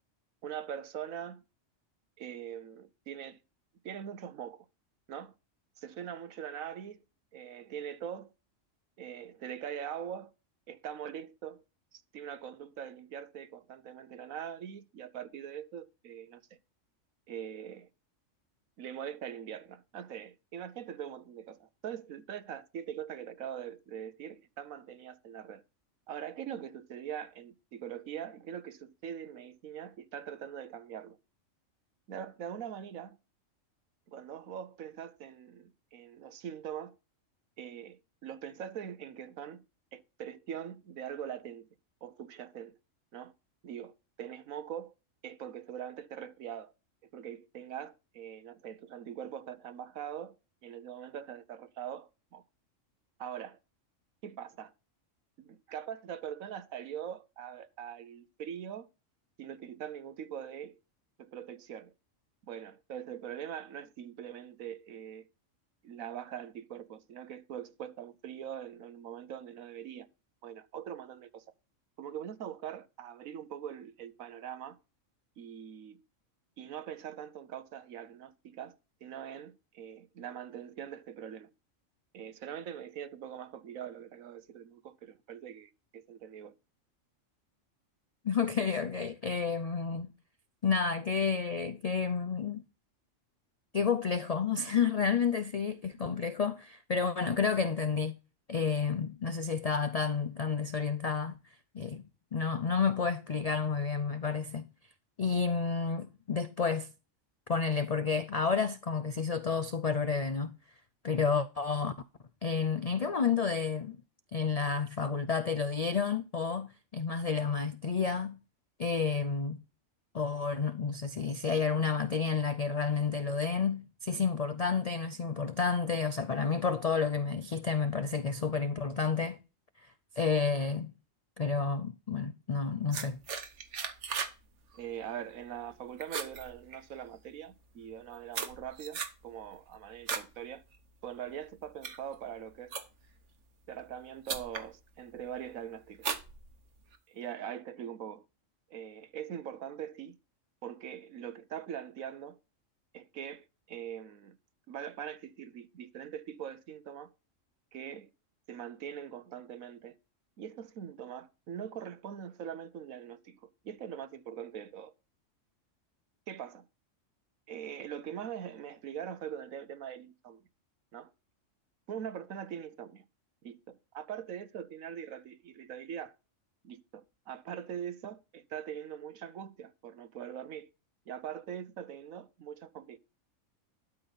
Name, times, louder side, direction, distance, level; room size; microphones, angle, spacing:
voice 1, 0.4-1.4 2.2-3.4 3.8-4.7 5.1-5.3 5.8-7.0 7.3-8.3 9.0-10.3 10.7-11.6 11.9-16.6 17.3-17.9 18.8-25.6 26.1-31.2 32.1-33.2 34.1-37.0 37.6-39.7 39.9-41.7 42.0-42.8 43.1-43.3 43.6-43.9 44.2-44.9 45.2-46.7 47.0-50.4 50.6-52.4 53.2-53.6 54.2-54.7 55.4-58.9 59.4-60.8 61.2-61.9 62.5-65.3 65.8-70.1 70.4-71.4 72.0-74.8 75.4-76.0 76.6-78.8 79.0-81.5 82.1-86.5 134.7-140.6 141.0-142.7 143.7-146.1 147.1-148.2 148.7-150.2 150.6-152.4 152.9-154.4 154.7-157.1 157.7-158.1 158.5-160.0 160.4-164.9 166.3-166.6 167.5-170.4 170.9-171.1 171.9-173.0 173.4-176.1 176.6-180.7 181.1-183.0, right 9 dB, 85° right, 1.3 m, -42 dB
voice 2, 88.2-90.1 90.6-92.6 93.7-98.2 98.5-101.4 101.7-102.0 102.3-104.6 105.2-106.9 107.5-110.6 111.0-111.9 112.4-114.0 114.3-118.4 118.8-119.6 120.1-129.4 130.2-130.9 131.4-133.2, left 5 dB, 70° left, 0.3 m, -30 dB
sound 1, 132.9-134.4 134.7-135.0 135.4-135.7 136.0-137.2 137.8-140.3 140.7-141.1 141.6-143.2 143.9-144.0 144.3-144.7 145.2-145.5 146.0-147.0, right 6 dB, 65° right, 1.3 m, -37 dB
12.0 x 5.4 x 4.1 m
omnidirectional pair, 1.4 m